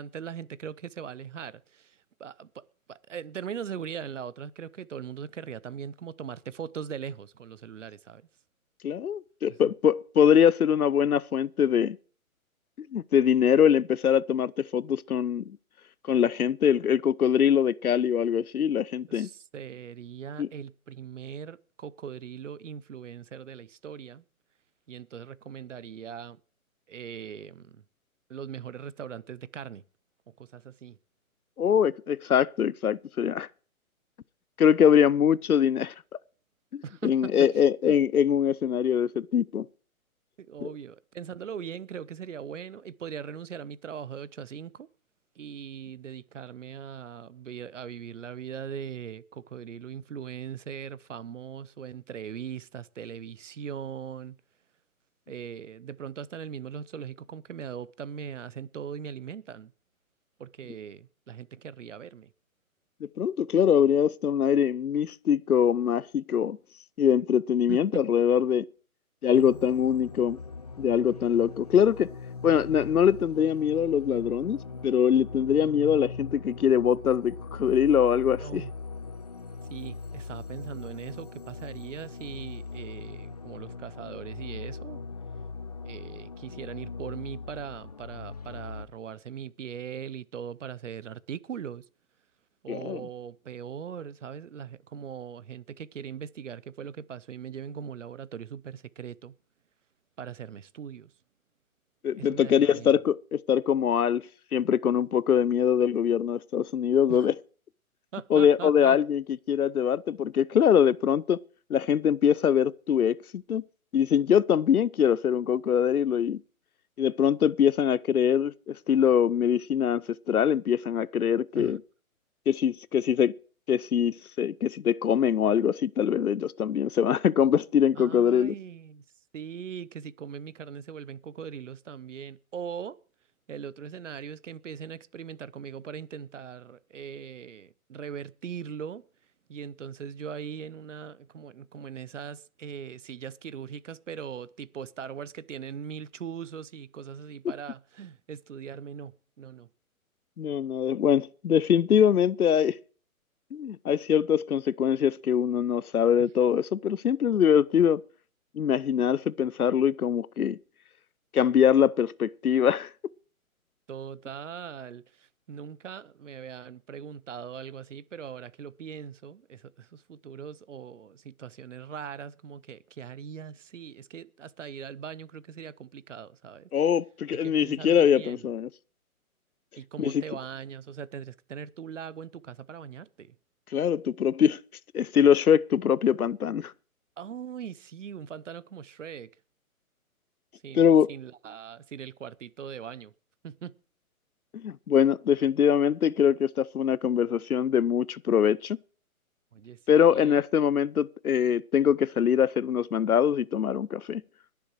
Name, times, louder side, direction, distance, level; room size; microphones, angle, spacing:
voice 1, 0.0-2.6 2.9-8.2 9.5-9.7 19.1-24.2 24.9-26.4 26.9-27.8 28.3-29.8 30.3-31.0 36.8-37.5 37.8-38.0 40.4-44.9 45.4-54.4 55.3-59.7 60.4-62.3 67.7-68.0 78.4-78.7 79.7-85.0 85.8-91.9 92.6-99.4 100.2-101.1 102.2-103.0 107.1-107.3 108.1-109.0 121.5-121.8 128.0-129.0 129.3-133.0 133.5-139.0 139.5-149.7 156.2-156.3 163.9-176.7 177.3-178.5 179.8-183.4 187.2-189.3 190.6-193.1 193.4-193.8 199.5-200.4, right 8 dB, 60° right, 0.8 m, -40 dB
voice 2, 8.8-12.0 12.9-15.6 16.1-19.3 20.4-20.5 31.6-33.5 34.6-35.9 36.7-39.7 40.6-40.7 63.2-66.6 67.0-68.7 69.2-70.4 70.8-72.1 72.4-74.6 74.8-78.6 92.7-93.0 102.0-104.2 104.5-107.3 108.3-109.2 109.5-111.4 111.7-113.6 113.9-116.4 117.0-121.8 122.5-123.3 123.7-128.5 150.4-152.8 153.5-158.0 158.5-160.6 161.3-162.9 176.7-178.7 180.0-180.2 183.7-184.6 184.9-186.7 190.7-191.1 194.5-198.8 199.9-204.2, left 8 dB, 85° left, 0.6 m, -23 dB
sound 1, 69.3-88.9, left 4 dB, 30° left, 0.5 m, -40 dB
20.5 x 7.0 x 4.7 m
figure-of-eight pair, 145°, 43 cm